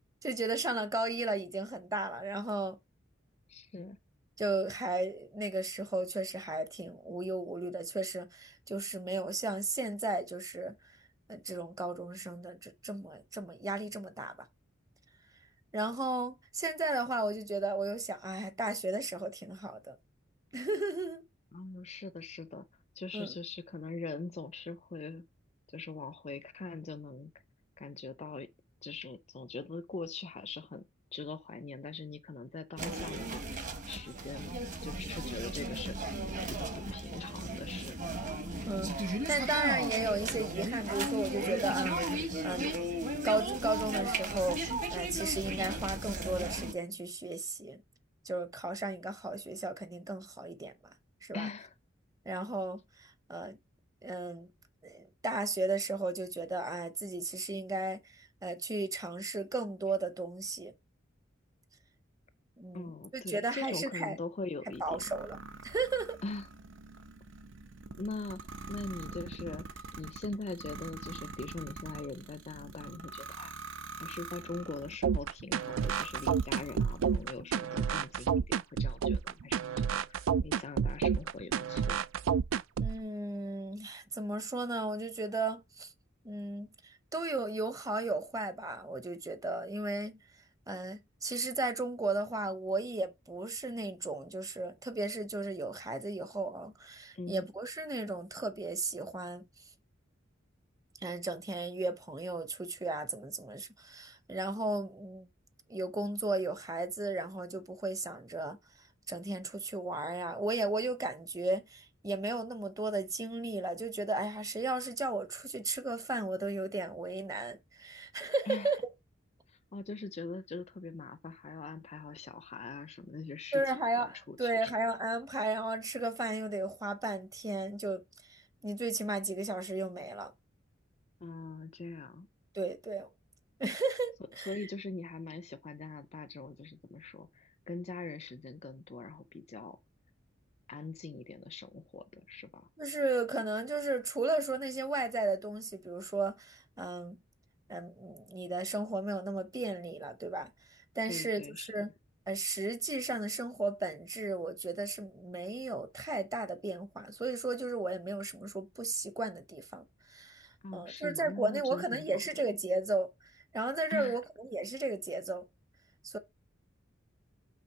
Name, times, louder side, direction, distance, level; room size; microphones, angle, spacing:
voice 1, 0.2-2.8 4.4-10.7 11.3-14.3 15.7-20.0 20.5-21.2 23.1-23.3 38.6-42.7 43.2-44.6 44.9-47.8 48.2-50.9 51.2-51.5 52.3-53.6 54.0-54.5 54.8-60.7 62.6-64.2 64.8-65.4 65.6-66.2 82.8-85.9 86.2-90.2 90.7-99.4 101.0-105.3 105.7-108.6 109.1-118.8 123.5-128.0 128.3-130.3 132.5-133.1 133.6-134.7 142.8-147.2 147.7-151.9 152.3-163.1 163.5-165.4 166.0-166.2, right 2 dB, 20° right, 0.7 m, -35 dB
voice 2, 3.5-4.0 21.5-22.6 23.0-25.2 25.7-27.3 27.8-28.5 28.8-30.8 31.1-34.5 34.8-36.0 36.5-38.0 51.3-51.7 62.7-65.0 66.2-66.5 68.0-69.7 70.0-73.5 74.0-82.0 97.1-97.5 118.5-118.7 119.7-123.6 124.0-124.7 131.2-132.3 134.5-139.8 140.7-142.7 151.1-151.7 160.6-162.0 163.9-164.2, left 3 dB, 35° left, 0.4 m, -42 dB
sound 1, 32.8-46.7, right 2 dB, 40° right, 1.3 m, -36 dB
sound 2, 64.7-75.0 75.6-77.2, right 3 dB, 70° right, 0.8 m, -46 dB
sound 3, 75.0-83.0, right 7 dB, 90° right, 0.4 m, -30 dB
5.7 x 3.6 x 5.5 m
head